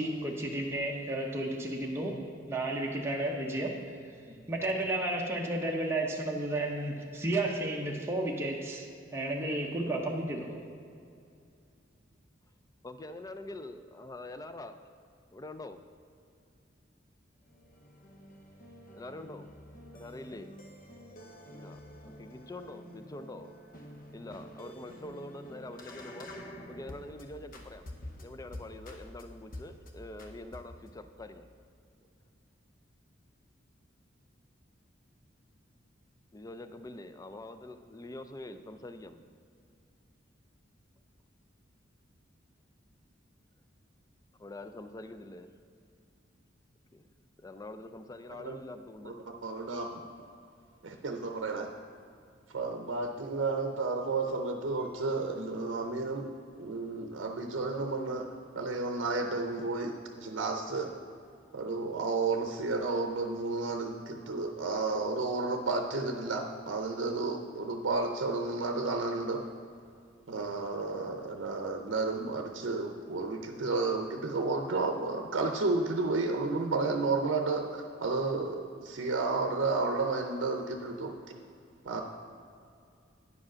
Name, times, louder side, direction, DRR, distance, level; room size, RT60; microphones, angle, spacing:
voice 1, 0.0-10.6, right 1 dB, 15° right, -1 dB, 0.8 m, -33 dB
voice 2, 12.8-14.8 15.3-15.8 18.9-19.5 19.9-20.5 21.5-21.8 22.2-23.5 24.1-26.3 26.7-27.8 28.2-31.5 36.3-39.2 44.4-45.5 46.9-47.0 47.4-49.2, left 2 dB, 20° left, 8 dB, 0.4 m, -45 dB
sound 1, 17.5-27.2 27.5-29.2 29.5-29.9 30.2-31.0, left 1 dB, 45° left, 0.9 m, -48 dB
voice 3, 49.4-49.9 50.8-51.7 52.5-58.3 58.5-60.9 61.5-69.4 70.3-81.1 81.8-82.0, right 3 dB, 75° right, 3 dB, 0.6 m, -32 dB
9.5 x 5.0 x 6.2 m, 2.4 s
head